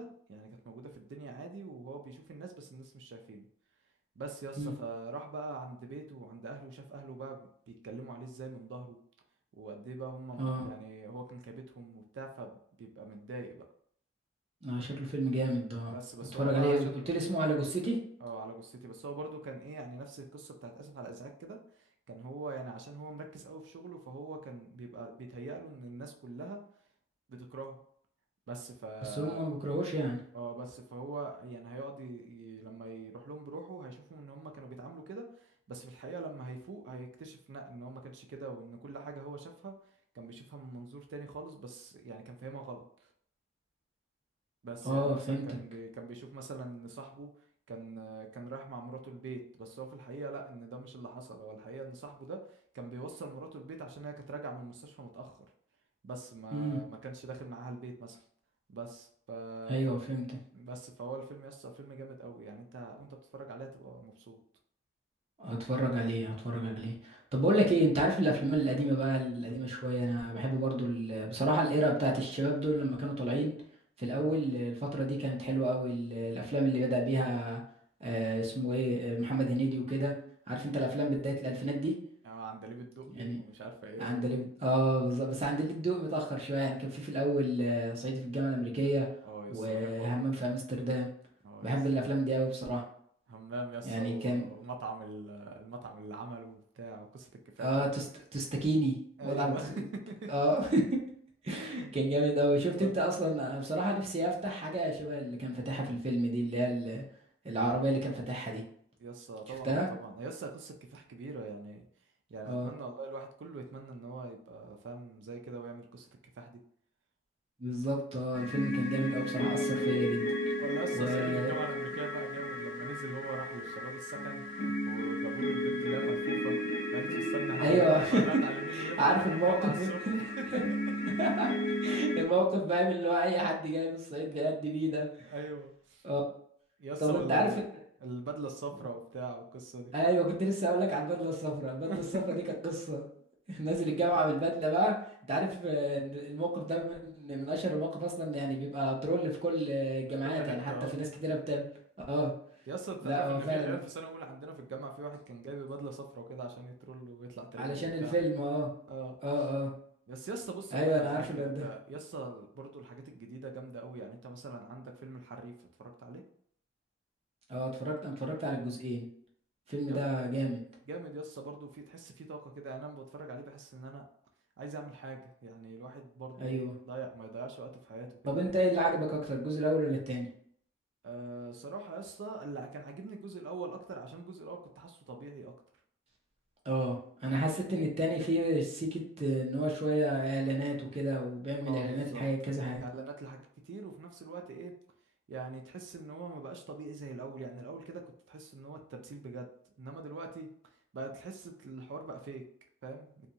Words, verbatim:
يعني كانت موجودة في الدنيا عادي، وهو بيشوف الناس بس الناس مش شايفينه. بس يا اسطى، مم. فراح بقى عند بيته وعند اهله، وشاف اهله بقى بيتكلموا عليه ازاي من ظهره، وقد ايه بقى هم اه. يعني هو كان كابتهم وبتاع، فبيبقى متضايق بقى. اه شكله فيلم جامد ده، بس بس هو اتفرج بقى عليه. قلت عشان، لي اسمه على جثتي. اه على جثتي. بس هو برضو كان ايه يعني، نفس القصه بتاعت اسف على الازعاج كده. كان هو يعني عشان هو مركز قوي في شغله، فهو كان بيبقى بيتهيأ له ان الناس كلها بتكرهه. بس ف بس هم ما بيكرهوش يعني. اه بس فهو يعني هيقعد ي... ي- لما يروح لهم بروحه هيشوفوا ان هم كانوا بيتعاملوا كده. بس في الحقيقه لما هيفوق هيكتشف لا، ان هو ما كانش كده، وان كل حاجه هو شافها كان بيشوفها من منظور تاني خالص، بس يعني كان فاهمها غلط. بس يعني اه مثلا كان فهمتك. بي... كان بيشوف مثلا ان صاحبه كان كان رايح مع مراته البيت، بس هو في الحقيقة لا، ان ده مش اللي حصل. هو الحقيقة ان صاحبه ده كان بيوصل مراته البيت عشان هي كانت راجعة من المستشفى متأخر، بس ما ما امم. كانش داخل معاها البيت مثلا. بس ف... ف... ايوه فهمتك. بس فهو الفيلم يسطا فيلم جامد قوي يعني، انت وانت بتتفرج عليه تبقى مبسوط. هتفرج عليه هتفرج عليه. طب بقول لك ايه، انت عارف الافلام القديمه بقى، القديمه شويه، انا بحب برضو ال- بصراحه الايرا بتاعت الشباب دول لما كانوا طالعين في الاول. الفتره دي كانت حلوه قوي، ال- الافلام اللي بدأ بيها آه اسمه ايه، آه، محمد هنيدي وكده. عارف انت الافلام بدايه الالفينات دي يعني عندليب الدقي يعني. ومش عارفة ايه و... عندليب اه بالظبط، بس عندليب الدق متاخر شويه يعني. كان في في الاول آه، صعيدي في الجامعه الامريكيه، اه يسطا بحبه قوي. وهمام في امستردام. اه بحب يسطا، الافلام دي قوي بصراحه. همام يسطا، يعني كان ومطعم ال- المطعم اللي عمله بتاع وقصة الكفاح اه برضه. تست... تستكيني وضع ايوه. تست... اه كان جامد أوي. شفت انت اصلا، انا بصراحة نفسي افتح حاجة شبه اللي كان فاتحها في الفيلم دي، اللي هي ال- العربية اللي كان فاتحها دي. يسا طبعا شفتها؟ طبعا يسا، قصة كفاح كبيرة يعني. يعني اتمنى اه والله الواحد كله يتمنى ان هو يبقى فاهم زي كده ويعمل قصة الكفاح دي. بالظبط. اه الفيلم كان جامد أوي بصراحة، أثر فيا جدا. ولا و يسا صعيدي في الجامعة الأمريكية بقى جامد، لما نزل هو راح للشباب السكن وجابوا له البنت اللي هي ملفوفة، فقالت له استنى هعلمك، ايوه فراح تعلميني ينفع عارف نتجمع الموقف ده؟ الصبح. الموقف بقى من اللي هو اي حد جاي من الصعيد بيأدي بيه ده. ايوه اه. يسا، طب انت ولا عارف ال- ان البدلة الصفراء وبتاع والقصة دي. ايوه كنت لسه اقول لك على البدله الصفراء. البدله الصفراء دي كانت قصه. نازل الجامعه بالبدله بقى. انت عارف آه، إن الموقف ده من من اشهر المواقف اصلا يعني، بيبقى ترول في كل آه، في كل الجامعات يعني، حتة حتى في اه. ناس كتيره بتعمل. اه. يا اسطى انت لا تعرف هو ان في عيال فعلا. في سنه اولى عندنا في الجامعه، في واحد كان جايب بدله صفرا وكده عشان يترول ويطلع ترند علشان وبتاع. الفيلم اه. اه. اه اه. بس يا اسطى بص اقول لك ايوه على انا عارف حاجه، الواد ده. انت يا اسطى برضه الحاجات الجديده جامده قوي يعني. انت مثلا عندك فيلم الحريف، اتفرجت عليه؟ اه اتفرجت أنا اتفرجت على الجزئين. الفيلم يا ده جامد. جامد يا اسطى، برضه في تحس فيه طاقه كده يعني. انا بتفرج عليه بحس ان انا عايز اعمل حاجه يعني. الواحد برضه ايه، ايوه. ضيع ما يضيعش وقته في حياته طب كده. انت ايه اللي عجبك اكتر، الجزء الاول ولا التاني؟ أه صراحه يا اسطى اللي كان عاجبني الجزء الاول اكتر، عشان الجزء الاول كنت حاسه طبيعي اكتر. اه انا حسيت ان التاني فيه سيكت، ان هو شويه اعلانات وكده، وبيعمل اه اعلانات لحاجه بالظبط، كذا حاجه. اعلانات لحاجات كتير، وفي نفس الوقت ايه يعني، تحس ان هو ما بقاش طبيعي زي الاول. يعني الاول كده كنت تحس ان هو التمثيل بجد، انما دلوقتي بقى تحس الحوار بقى فيك، فاهم؟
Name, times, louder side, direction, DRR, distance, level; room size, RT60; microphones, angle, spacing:
voice 1, 0.0-3.5 4.2-9.0 9.6-12.5 12.8-13.7 15.9-17.0 18.2-21.6 22.1-26.6 27.3-27.8 28.5-29.4 30.3-39.7 40.1-42.8 44.6-47.3 47.7-52.4 52.7-55.4 56.0-58.2 58.7-60.0 60.5-64.4 74.2-74.3 82.2-84.3 89.2-90.2 91.4-91.8 93.3-97.3 97.6-97.9 99.2-99.7 100.1-100.2 100.6-100.8 101.5-101.9 102.7-102.9 109.0-111.8 112.3-116.1 116.4-116.6 120.6-126.5 126.9-130.4 131.5-131.6 135.3-136.0 136.8-137.6 138.0-139.9 141.8-142.1 142.4-142.5 150.2-151.0 152.7-158.2 158.9-159.5 160.1-165.5 165.8-166.2 169.9-170.0 170.9-174.0 174.6-178.4 181.0-185.5 191.6-192.2 192.8-194.7 195.3-198.0 198.3-199.5 199.8-200.5 200.9-202.4 202.8-203.1, right 3 dB, 85° right, 4 dB, 0.4 m, -43 dB
voice 2, 14.6-15.9 16.4-18.0 29.2-30.2 44.8-45.6 56.5-56.8 59.7-60.2 65.4-73.5 74.0-77.6 78.0-80.1 80.5-81.9 83.1-83.4 84.0-89.1 89.5-91.1 91.6-92.8 93.8-94.4 97.6-98.0 98.3-99.0 99.2-99.7 100.3-101.0 101.4-107.0 107.4-108.6 109.6-109.9 112.5-112.7 117.6-120.3 120.9-121.5 126.0-126.1 127.6-128.2 128.7-130.2 130.5-130.6 131.2-131.5 131.8-135.3 136.0-136.2 137.0-137.5 139.9-143.1 143.5-144.9 145.3-151.6 152.1-152.3 153.0-153.8 157.6-158.7 159.2-159.7 160.7-161.7 167.5-169.0 169.7-170.6 176.4-176.7 178.3-180.3 186.7-187.0 187.2-192.8, right 1 dB, 35° right, 0 dB, 0.5 m, -31 dB
sound 1, 118.3-132.3, equal, 80° left, 0.6 m, -34 dB
2.5 x 2.3 x 2.7 m, 0.62 s
head